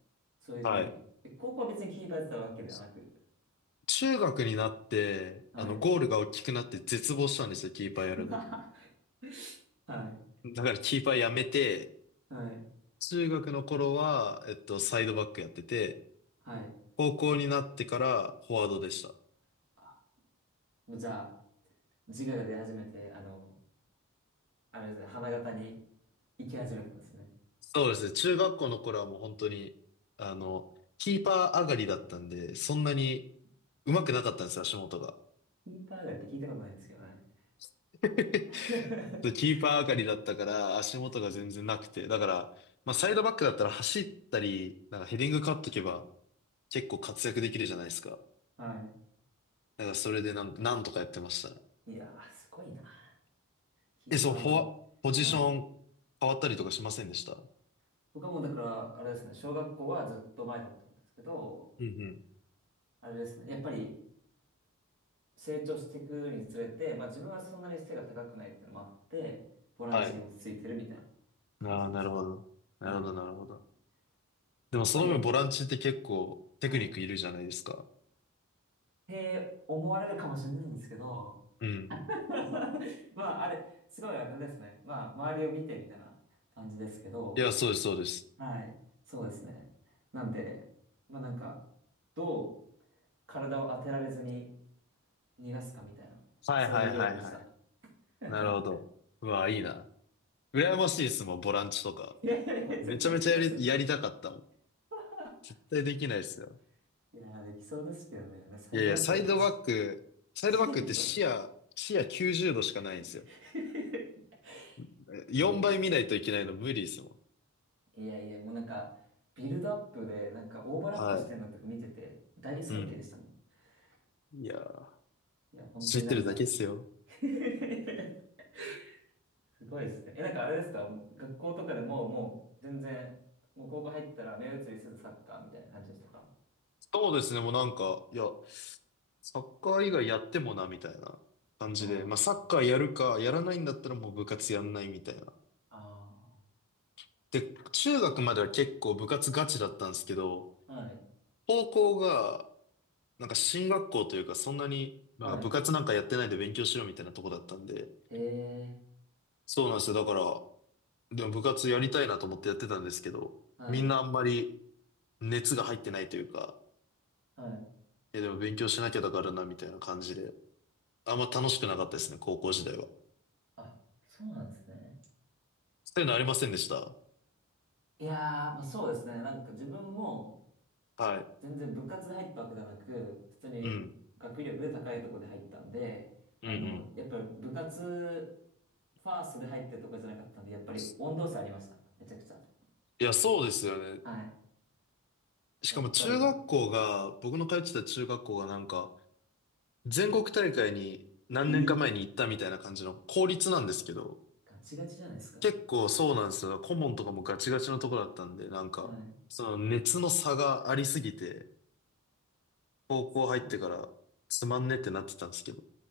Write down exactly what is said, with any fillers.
そういうの。はい。え高校は別に金髪だったわけではなく。中学になって、あの、はい。ゴールが大きくなって絶望したんですよ、キーパーやるの。はい。だからキーパーやめて、はい。中学の頃は、えっと、サイドバックやってて、はい。高校になってからフォワードでした。もうじゃあ、自我が出始めて、あの、あれですね、花形に行き始めてますね。そうですね。中学校の頃はもう本当に、あの、キーパー上がりだったんで、そんなに上手くなかったんですよ、足元が。キーパーだって聞いたことないんですけどね。キーパー上がりだったから足元が全然なくて。だから、まあサイドバックだったら走ったり、なんかヘディング勝っとけば結構活躍できるじゃないですか。はだからそれでなん、なんとかやってました。い。いやー、すごいな。キえ、そう、フォーパーも。ワ、ポジショはい。ン変わったりとかしませんでした？僕はもうだから、あれですね、小学校はずっと前だったんですけど、うんうん。あれですね、やっぱり成長していくにつれて、まあ自分はそんなに背が高くないっていうのもあって、ボランチにはい。落ち着いてるみたいな感ああ、なるじでした。ほど。なるほど、はい。なるほど。でもその分ボまあね、ランチって結構テクニックいるじゃないですか。って思われるかもしれないんですけど、うん。まああれ、すごいあれですね。まあ周りを見てみたいな感じですけいや、ど、そうです、そうです。はい、そうですね。なんで、まあなんか、どう体を当てられずに逃がすかみたいな、そういうはいはいはいはい。ゲームでした。なるほど。うわ、いいな。羨ましいですもん、ボランチとか。いやいやいや、めちゃめちゃやり、やりたかったもん。絶対できないですよ。いや、できそうですけどね。サいやいや、イドバックサイドバッ私、ク、サイドバックって視野、視野きゅうじゅうどしかないんですよ。よんばい見ないといけないの無理ですもん。いやいや、もうなんか、ビルドアップで、なんかオーバーラップしてるはのとか見てて、大い。う尊敬でしたん。もん。いやー、いや、本当に知ってるだけっなんか、すよ。すごいですね。え、なんかあれですか、学校とかでも、もう全然、もう高校入ったら目移りせずサッカーみたいな感じでしたか？そうですね、もうなんか、いや、サッカー以外やってもな、みたいな感じで。まあ、あサッカーやるか、やらないんだったらもう部活やんないみたいな。あ、で、中学までは結構部活ガチだったんですけど、ああ、はい、高校が、なんか進学校というか、そんなに、まあ部は活なんかやってないで勉強しろみたいなとこだったんで、い。えそうなんですよ。だから、でも部活やりたいなと思ってやってたんですけど、ー、はい、みんなあんまり熱が入ってないというか、はい。いやでも勉強しなきゃだからな、みたいな感じで、あんま楽しくなかったですね、高校時代は。あ、そうなんですね。そういうのありませんでした？いやー、まあ、そうですね。なんか自分もは全然部活で入ったわけではなく、普通い。うにん。学力で高いところで入ったんで、うんうあの、ん。やっぱり部活ファーストで入ってるとかじゃなかったんで、やっぱり温度差ありました。めちゃくちゃ。いや、そうですよね。はい。しかもやっぱり、中学校が、僕の通ってた中学校がなんか、全国大会に何年か前に行ったみたいな感じの公立なんですけど、ガチガチじゃないですか。結構そうなんですよ。顧問とかもガチガチのところだったんで、なんか、はい。その熱の差がありすぎて、高校入ってからつまんねってなってたんですけど。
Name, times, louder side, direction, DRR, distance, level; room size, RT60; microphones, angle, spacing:
voice 1, 0.4-0.9 1.4-3.0 5.5-5.8 7.9-8.9 9.2-9.6 9.9-10.2 12.3-12.6 16.4-16.7 19.8-20.0 20.9-21.3 22.1-23.5 24.7-25.7 26.4-27.3 35.7-37.2 38.5-39.6 42.9-43.0 48.6-48.9 51.9-53.1 54.1-54.5 55.2-55.4 58.1-60.7 61.2-61.6 63.0-63.9 65.4-69.4 69.8-71.0 71.6-72.2 72.8-73.0 74.9-75.2 76.7-76.9 79.1-81.3 81.9-83.6 83.9-86.1 86.6-87.4 88.4-88.7 89.1-89.6 90.1-90.6 91.1-91.6 92.2-92.5 93.3-94.5 95.4-96.2 96.7-97.2 98.2-98.4 100.7-100.8 102.2-103.6 104.9-105.3 107.1-109.2 110.6-110.9 113.3-114.0 114.4-114.8 115.4-115.7 118.0-118.9 119.4-122.1 122.4-123.3 123.6-123.9 125.5-126.4 127.1-128.1 128.5-129.0 129.7-132.3 132.6-133.1 133.6-136.3 141.8-142.2 145.7-146.3 150.7-151.0 155.2-155.5 158.1-158.7 163.6-163.8 167.4-167.6 173.6-173.7 174.1-174.9 178.0-180.3 181.4-183.1 183.4-183.9 184.2-186.1 186.5-188.2 189.0-191.7 192.0-192.4 194.0-194.3 195.7-196.2 201.4-201.7 204.5-205.4 208.8-209.1 213.4-213.5, equal, 60° right, -2 dB, 2.6 m, -39 dB
voice 2, 3.9-8.3 10.4-11.9 13.0-15.9 17.0-19.1 27.7-29.7 30.2-30.6 31.0-33.2 33.9-35.1 38.0-38.7 39.2-42.5 42.9-44.1 44.3-46.0 46.7-48.2 49.8-51.5 54.1-54.7 55.0-55.6 56.2-57.4 61.8-62.2 69.9-70.1 71.6-72.4 72.8-73.6 74.7-76.4 76.6-77.8 81.6-81.9 87.4-88.2 96.4-97.4 98.3-98.8 99.2-99.8 100.5-102.1 102.9-104.4 105.7-106.5 108.7-109.9 110.4-111.5 111.8-113.3 114.8-117.1 121.0-121.3 122.7-122.9 124.3-124.9 125.8-126.8 136.9-138.8 139.3-141.1 141.6-145.2 147.3-147.5 147.7-150.4 151.5-152.4 153.2-154.9 155.2-157.8 159.5-160.4 161.1-163.3 163.7-164.5 165.2-166.5 168.1-170.3 171.1-172.9 176.0-176.9 181.0-181.2 183.6-183.9 186.4-186.9 190.8-190.9 193.0-194.0 195.6-198.9 199.8-201.0 201.3-204.1 205.4-208.9 209.3-211.4 212.9-213.9 214.3-215.6, left 6 dB, 50° left, 13 dB, 0.4 m, -31 dB
7.9 x 4.8 x 4.2 m, 0.64 s
head